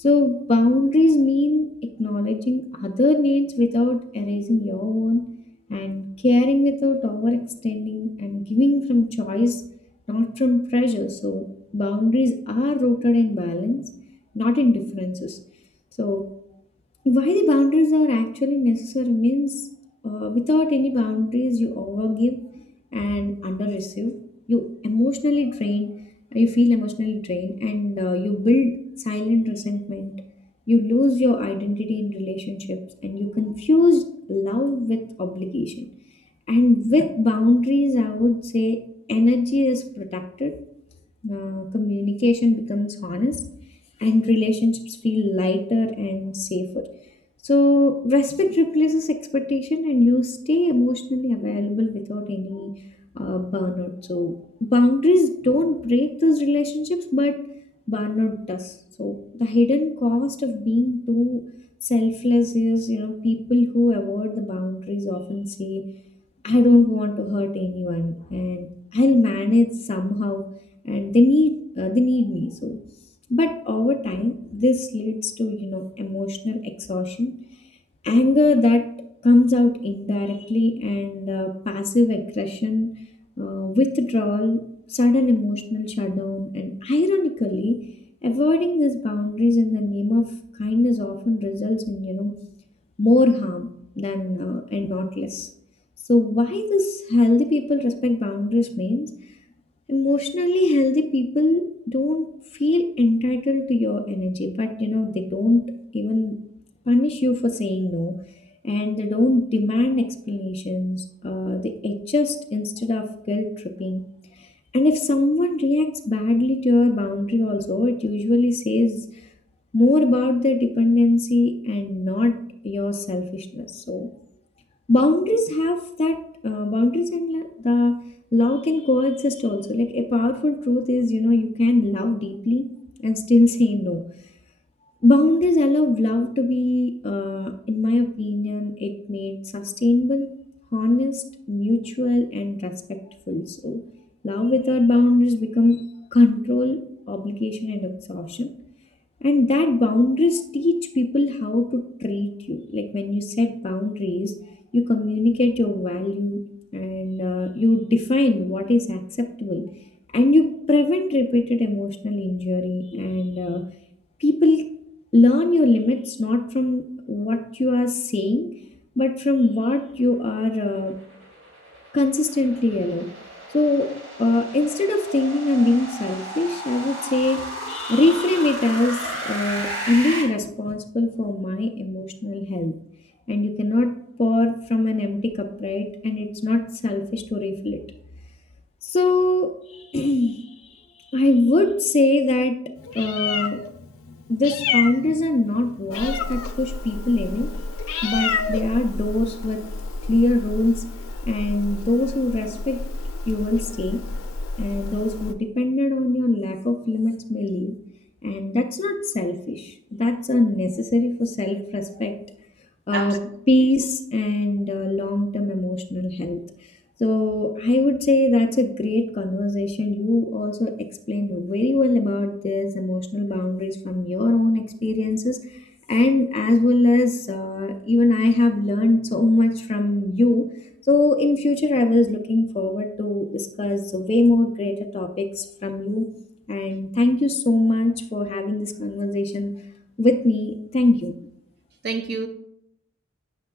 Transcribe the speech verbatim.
So, boundaries mean acknowledging other needs without erasing your own, and caring without overextending, and giving from choice, not from pressure. So, boundaries are rooted in balance, not in differences. So, why the boundaries are actually necessary means uh, without any boundaries, you overgive and under receive, you emotionally drain, you feel emotionally drained, and uh, you build silent resentment. You lose your identity in relationships, and you confuse love with obligation. And with boundaries, I would say energy is protected, uh, communication becomes honest, and relationships feel lighter and safer. So, respect replaces expectation, and you stay emotionally available without any uh, burnout. So, boundaries don't break those relationships, but burnout does. So, the hidden cost of being too selfless is, you know, people who avoid the boundaries often say, I don't want to hurt anyone, and I'll manage somehow, and they need uh, they need me. So, but over time, this leads to, you know, emotional exhaustion, anger that comes out indirectly, and uh, passive aggression, uh, withdrawal, sudden emotional shutdown. And ironically, avoiding these boundaries in the name of kindness often results in, you know, more harm than uh, and not less. So, why this healthy people respect boundaries means emotionally healthy people don't feel entitled to your energy, but you know, they don't even punish you for saying no, and they don't demand explanations. Uh, they adjust instead of guilt tripping. And if someone reacts badly to your boundary, also, it usually says more about their dependency and not your selfishness. So, boundaries have that uh, boundaries and la- the love can coexist also. Like a powerful truth is, you know, you can love deeply and still say no. Boundaries allow love to be, uh, in my opinion, it made sustainable, honest, mutual, and respectful. So, love without boundaries become control, obligation, and exhaustion. And that boundaries teach people how to treat you. Like when you set boundaries, you communicate your value, and uh, you define what is acceptable, and you prevent repeated emotional injury. And uh, people learn your limits not from what you are saying, but from what you are uh, consistently alone. So uh, instead of thinking I'm being selfish, I would say reframe it as uh, I'm being responsible for my emotional health. And you cannot pour from an empty cup, right? And it's not selfish to refill it. So I would say that uh, these boundaries are not walls that push people away, but they are doors with clear rules, and those who respect you will stay, and those who depended on your lack of limits may leave. And that's not selfish, that's a necessary for self respect, uh, peace, and uh, long term emotional health. So, I would say that's a great conversation. You also explained very well about this emotional boundaries from your own experiences, and as well as uh, even I have learned so much from you. So, in future, I was looking forward to discuss way more greater topics from you. And thank you so much for having this conversation with me. Thank you. Thank you.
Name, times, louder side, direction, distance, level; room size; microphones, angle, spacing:
voice 1, 0.0-1.7 2.0-5.2 5.7-9.6 10.1-11.4 11.7-13.9 14.3-15.4 16.0-16.2 17.0-19.6 20.0-22.4 22.9-24.1 24.5-25.9 26.3-28.7 29.0-30.1 30.7-35.9 36.5-38.8 39.1-40.5 41.2-43.4 44.0-46.8 47.4-52.7 53.1-54.3 54.7-57.4 57.9-61.4 61.8-65.8 66.4-68.7 68.9-70.4 70.8-72.8 73.3-76.6 76.9-77.3 78.0-78.8 79.2-82.9 83.4-84.6 84.9-87.8 88.2-90.2 90.6-92.3 93.0-93.7 94.0-95.5 96.1-99.1 99.9-102.3 102.6-105.6 105.9-106.4 106.9-108.1 108.6-113.5 113.8-114.0 114.7-119.0 119.7-122.4 122.6-124.1 124.9-126.2 126.4-128.0 128.3-132.7 133.0-134.0 135.0-140.3 140.7-142.7 143.3-143.8 144.2-145.8 146.1-146.8 147.1-148.5 149.2-154.3 154.7-156.4 156.7-159.6 160.1-163.6 164.2-164.7 165.1-168.5 169.0-171.0 171.9-173.1 173.5-173.9 174.2-177.4 177.7-182.7 183.3-183.9 184.2-187.8 188.8-190.4 191.1-192.6 192.9-193.6 194.3-197.5 198.0-199.6 200.1-200.8 201.3-202.8 203.3-204.0 204.6-207.7 208.2-212.1 212.9-213.2 213.5-216.4 217.0-225.4 225.9-230.4 230.9-236.1 236.5-239.5 240.0-241.1, left 2 dB, 30° left, 0.4 m, -21 dB
sound 1, 170.7-180.2, right 1 dB, 85° right, 2.4 m, -34 dB
Meow, 192.8-205.3, left 5 dB, 90° left, 0.5 m, -29 dB
voice 2, 241.8-242.3, right 4 dB, 50° right, 0.5 m, -27 dB
8.4 x 6.5 x 2.2 m
head